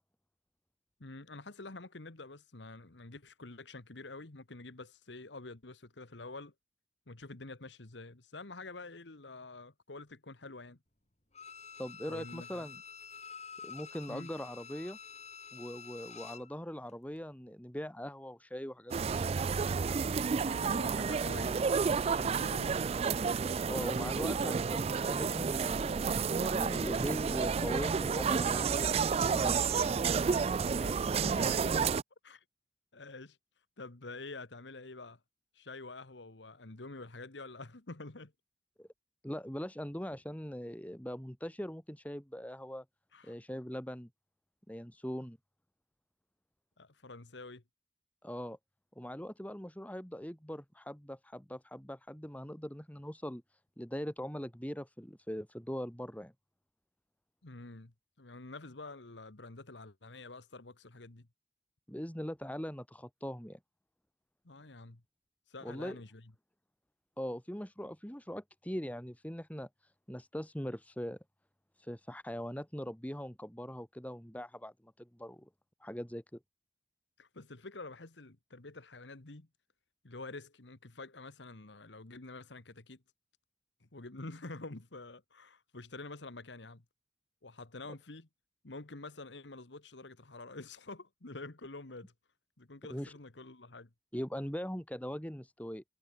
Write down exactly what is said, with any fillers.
مم، انا حاسس ان احنا ممكن نبدا، بس ما, ما نجيبش كولكشن كبير قوي. ممكن نجيب بس ايه ابيض واسود كده في الاول، ونشوف الدنيا تمشي ازاي. بس اهم حاجه بقى ايه الكواليتي تكون حلوه يعني. طب ايه رأيك وال مثلا ممكن مم. نأجر عربية و... و... وعلى ظهر العربية ن- نبيع قهوة وشاي وحاجات من كده. اه ومع الوقت هنبقى نستهلك بنز قوية في العربية يعني. ايش؟ طب ايه هتعملها ايه بقى؟ شاي وقهوه واندومي والحاجات دي ولا ولا إيه؟ لا بلاش اندومي عشان بقى منتشر. ممكن شاي بقهوة، شاي بلبن، ينسون. فرنساوي. اه ومع الوقت بقى المشروع هيبدأ يكبر حبة في حبة في حبة لحد ما هنقدر ان احنا نوصل لدايرة عملاء كبيرة في ال- في في دول بره يعني. امم طب يعني ننافس بقى البراندات العالميه بقى، ستاربكس والحاجات دي. بإذن الله تعالى نتخطاهم يعني. اه يا عم، سهله يعني، والله مش بعيد. اه في مشروع في مشروعات كتير يعني، في ان احنا نستثمر في في في حيوانات نربيها ونكبرها وكده ونبيعها بعد ما تكبر وحاجات زي كده. بس الفكره انا بحس إن تربيه الحيوانات دي اللي هو ريسكي. ممكن فجاه مثلا لو جبنا مثلا كتاكيت وجبناهم في واشترينا مثلا مكان يا عم وحطيناهم فيه، ممكن مثلا ايه ما نظبطش درجه الحراره يصحوا نلاقيهم كلهم ماتوا. يكون كده مش خسرنا كل حاجه. يبقى نبيعهم كدواجن مستوية.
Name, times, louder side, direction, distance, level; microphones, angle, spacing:
voice 1, 1.0-6.5 7.1-10.8 12.1-12.7 14.1-14.3 20.2-21.6 22.2-22.9 30.8-32.0 32.2-32.4 32.9-33.4 33.8-35.2 35.5-38.3 43.1-43.3 46.8-47.6 57.4-61.3 64.4-65.0 65.5-66.3 77.2-79.5 80.0-83.0 83.8-86.8 87.4-88.3 88.6-92.1 92.6-93.9, left 3 dB, 85° left, 1.6 m, -47 dB
Bowed string instrument, 11.3-16.6 16.9-17.0, left 6 dB, 40° left, 7.8 m, -49 dB
voice 2, 11.8-12.8 13.6-15.0 15.5-19.1 23.7-26.0 26.3-29.5 38.8-38.9 39.2-42.8 43.2-44.1 44.7-45.4 48.2-48.6 49.0-56.3 61.9-63.6 65.6-66.0 67.2-71.2 71.8-75.5 75.8-76.4 92.9-93.1 94.1-95.8, equal, 10° left, 2.4 m, -41 dB
sound 1, 18.9-32.0, right 5 dB, 35° right, 0.3 m, -30 dB
head